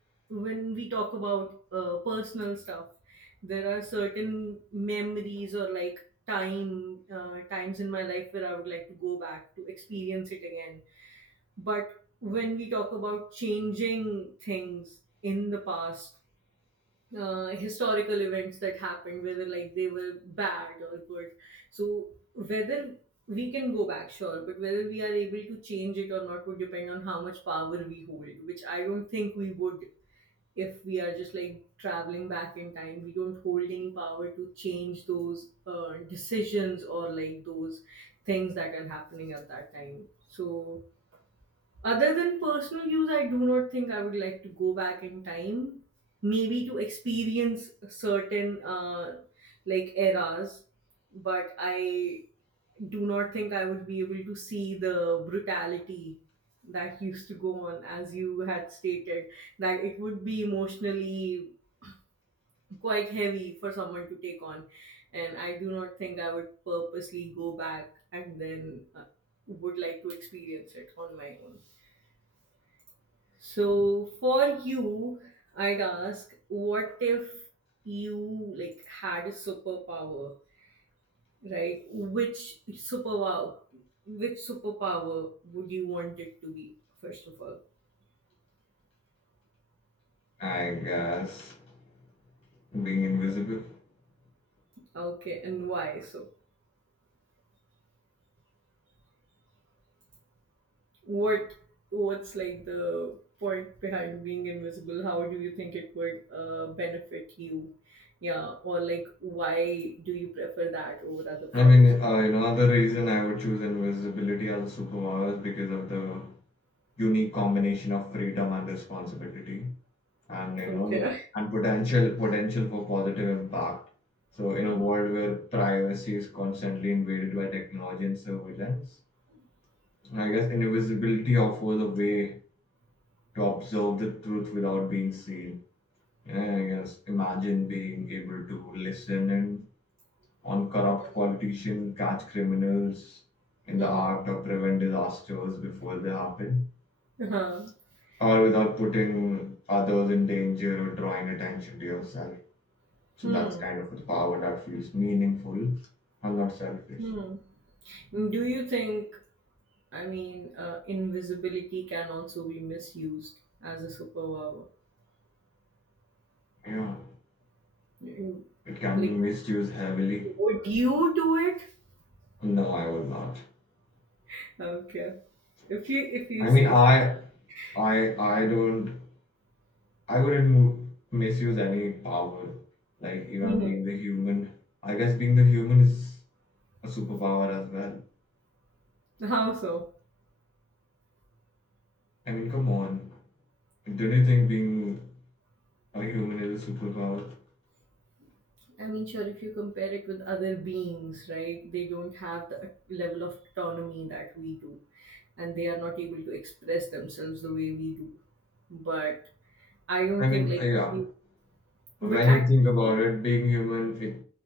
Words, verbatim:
When we talk about uh, personal stuff, there are certain memories or like time uh, times in my life where I would like to go back to experience it again. But when we talk about changing things in the past, uh, historical events that happened, whether like they were bad or good. So whether we can go back, sure, but whether we are able to change it or not would depend on how much power we hold, which I don't think we would. If we are just like traveling back in time, we don't hold any power to change those uh, decisions or like those things that are happening at that time. So other than personal use, I do not think I would like to go back in time. Maybe to experience certain uh, like eras, but I do not think I would be able to see the brutality that used to go on, as you had stated, that it would be emotionally quite heavy for someone to take on. And I do not think I would purposely go back and then uh, would like to experience it on my own. So for you, I'd ask, what if you like had a superpower, right? Which superpower, which superpower would you want it to be? First of all, I guess being invisible. okay, and why? So, what what's like the point behind being invisible? How do you think it would uh, benefit you? Yeah, or like why do you prefer that over other I mean, powers? uh, another reason I would choose invisibility as a superpower is because of the unique combination of freedom and responsibility, and you know, Okay. and potential potential for positive impact. So, in a world where privacy is constantly invaded by technology and surveillance, I guess invisibility offers a way to observe the truth without being seen. Yeah, I guess imagine being able to listen and on corrupt politicians, catch criminals in the Hmm. act, or prevent disasters before they happen, Uh-huh. or without putting others in danger or drawing attention to yourself. So that's Hmm. kind of a power that feels meaningful and not selfish. Hmm. Do you think, I mean, uh, invisibility can also be misused as a superpower? Yeah, Mm, it can be like, misused heavily. would you do it? No, I would not. Okay. If you, if you, I mean, if, I, I, I don't. I wouldn't mo- misuse any power, like even Mhm. being the human. I guess being the human is a superpower as well. How so? I mean, come on. Don't you think being a human is a superpower? I mean, sure, if you compare it with other beings, right, they don't have the level of autonomy that we do, and they are not able to express themselves the way we do. But I I don't think, mean, like, if yeah. you would When you think actually. about it, being human, it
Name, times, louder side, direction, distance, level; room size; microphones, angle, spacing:
voice 1, 0.3-6.0 6.3-11.3 11.6-15.0 15.2-16.1 17.1-22.0 22.3-23.0 23.3-29.8 30.6-40.8 41.8-45.8 46.2-50.6 51.1-52.2 52.8-56.2 56.6-61.5 61.8-62.0 62.8-67.9 68.1-69.0 69.5-71.6 73.4-76.2 76.5-77.4 77.9-80.3 81.4-86.7 87.0-87.6 94.8-96.3 101.0-101.6 101.9-111.9 120.7-121.3 124.6-124.9 141.0-141.1 143.8-144.1 147.2-147.7 148.1-148.2 153.2-153.7 157.0-157.4 157.8-159.1 159.9-163.3 163.6-164.7 168.0-168.4 169.0-169.2 170.4-171.7 174.3-175.2 175.7-176.7 177.5-177.8 183.4-183.8 189.2-189.9 198.8-208.2 208.7-209.2 209.6-210.6 210.9-211.0 212.0-212.5 212.8-212.9, right 3 dB, 65° right, 0.6 m, -32 dB
voice 2, 90.4-91.6 92.7-93.8 111.5-116.4 117.0-119.7 120.3-121.1 121.3-123.8 124.4-128.9 130.0-132.4 133.3-135.6 136.3-139.6 140.4-143.2 143.7-146.6 148.2-152.4 153.2-155.8 156.2-157.0 166.6-167.1 168.7-170.3 172.4-173.4 176.4-177.3 177.7-179.0 180.1-182.6 183.0-184.5 184.8-186.1 186.8-188.0 192.3-193.2 193.9-195.1 195.9-197.3 210.2-211.0 212.0-214.2, left 2 dB, 30° left, 1.0 m, -27 dB
2.8 x 2.2 x 2.9 m
head